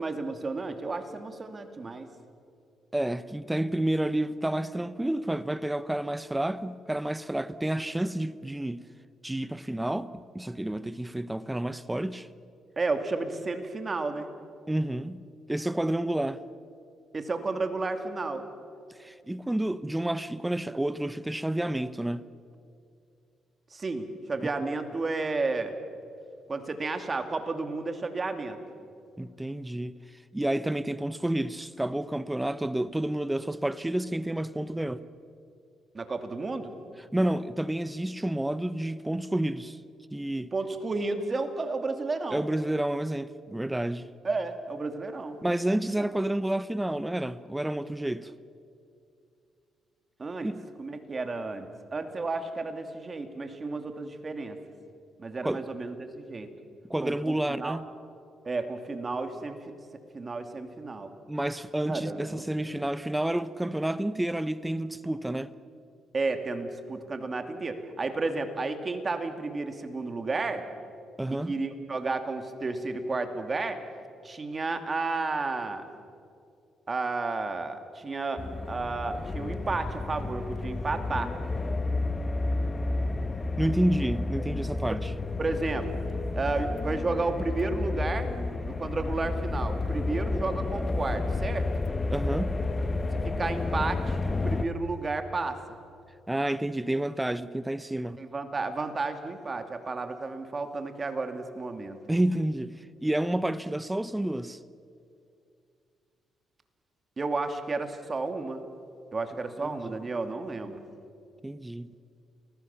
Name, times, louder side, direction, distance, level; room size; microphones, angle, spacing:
voice 1, 0.0-2.1 12.8-14.3 17.1-18.5 23.7-25.7 26.5-28.6 35.9-36.7 40.5-42.5 44.2-45.4 50.2-50.5 50.8-54.6 55.2-56.5 57.0-57.8 58.4-59.7 60.1-61.1 61.8-62.4 66.1-70.6 71.3-73.8 74.2-75.9 76.9-81.3 84.9-85.0 85.4-85.9 86.3-88.3 88.8-91.7 93.2-94.2 94.4-95.6 98.2-102.0 107.2-108.6 109.1-110.8, right 3 dB, 30° right, 2.6 m, -32 dB
voice 2, 2.9-8.8 9.2-12.3 14.7-15.2 15.5-16.4 19.0-22.2 24.6-24.7 29.2-29.9 30.3-35.0 37.1-39.8 40.1-40.5 42.3-44.1 45.4-48.3 50.4-50.6 55.4-55.6 56.9-57.9 61.3-65.5 71.2-71.6 83.6-85.1 92.1-92.5 96.3-98.2 102.1-104.6 109.6-109.9 111.4-111.9, right 1 dB, 10° right, 0.8 m, -30 dB
sound 1, 78.4-94.7, left 2 dB, 25° left, 1.3 m, -31 dB
29.5 x 21.0 x 7.2 m
cardioid pair, 90°, 0 cm